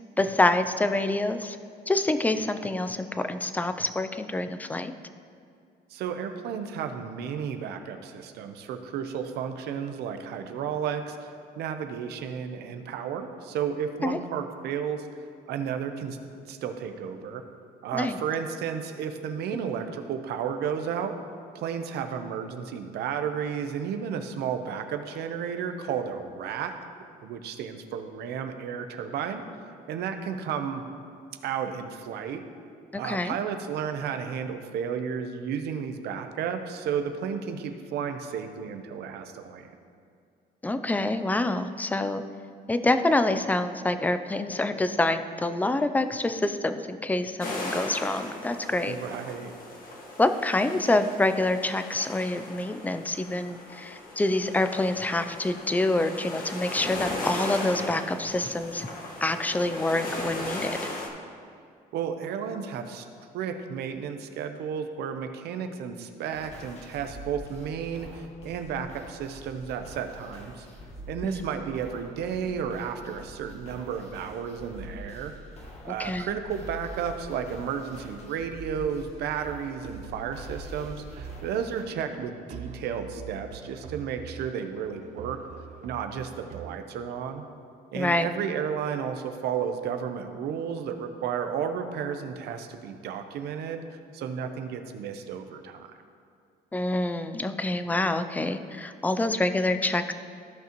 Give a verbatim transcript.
besides the radios, just in case something else important stops working during a flight? So, airplanes have many backup systems for crucial functions like hydraulics, navigation, and power. So, if one Okay, part fails, another can s- still take over. Uh, nice. For instance, if the main electrical power goes out, planes have emergency batteries and even a small backup generator called a RAT, which stands for Ram Air Turbine, and that can come out in flight. Uh, Okay. Pilots learn how to handle failures using these backups so the plane can keep flying safely until it has to land. Okay, wow. So it definitely sounds like airplanes are designed with a lot of extra systems in case something goes wrong. That's great. Right. What kinds of regular checks or y- maintenance even do these airplanes have to do or, you know, to make sure that all of those backup systems actually work when needed? Well, airlines have strict maintenance schedules where mechanics inspect and test both main and backup systems at set times. And this might be every day or after a certain number of hours in the air. Uh, Okay. Critical backups like emergency radios, batteries, and fire systems, those are checked with detailed steps just to make sure they really work, not just that the lights are on. And Right. every airline also follows government rules that require all repairs and tests to be documented so nothing gets missed over time. Mm, okay. Wow. Okay. All those regular checks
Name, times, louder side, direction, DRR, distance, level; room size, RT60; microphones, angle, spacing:
voice 1, 0.2-1.6 1.9-4.9 14.0-14.2 17.9-18.2 32.9-33.3 40.6-42.2 42.7-49.0 50.2-58.9 59.2-60.8 71.2-71.4 76.0-76.3 87.9-88.3 96.7-100.1, left 2 dB, 10° left, 10 dB, 0.4 m, -26 dB
voice 2, 5.9-15.1 15.5-16.2 16.5-17.4 17.8-21.2 21.5-26.7 27.2-29.4 29.9-30.8 31.4-32.4 33.0-39.7 48.9-49.5 61.9-63.0 63.3-70.7 71.1-75.3 75.8-85.4 85.8-87.4 87.9-95.9, right 7 dB, 75° right, 7 dB, 0.8 m, -33 dB
sound 1, 47.4-61.1, left 2 dB, 55° left, 1.5 m, -37 dB
sound 2, 66.3-81.8, equal, 40° left, 1.5 m, -45 dB
sound 3, 79.2-86.8, right 6 dB, 45° right, 0.5 m, -44 dB
15.0 x 5.6 x 3.0 m, 2.3 s
cardioid pair, 110°, 17 cm